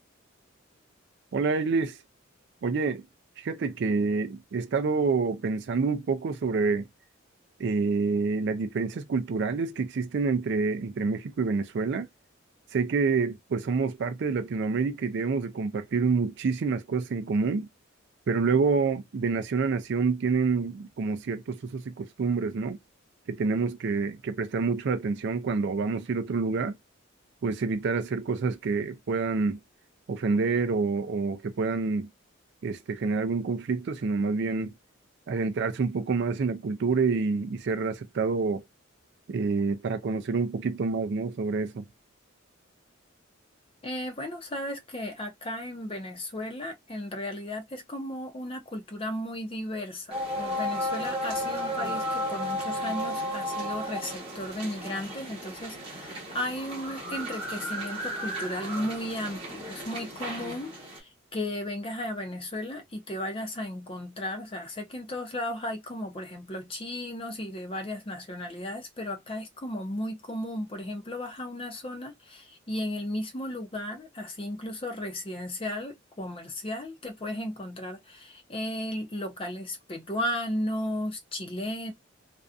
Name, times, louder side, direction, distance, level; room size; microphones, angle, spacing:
voice 1, 1.3-2.0 2.6-3.1 3.4-6.9 7.6-12.1 12.7-17.7 18.3-22.8 23.3-26.8 27.4-29.6 30.1-32.1 32.6-34.7 35.3-38.6 39.3-41.9, right 4 dB, 60° right, 0.4 m, -27 dB
voice 2, 43.8-81.9, left 1 dB, 25° left, 0.7 m, -35 dB
sound 1, 50.1-61.0, equal, 30° right, 1.2 m, -34 dB
2.5 x 2.3 x 2.5 m
head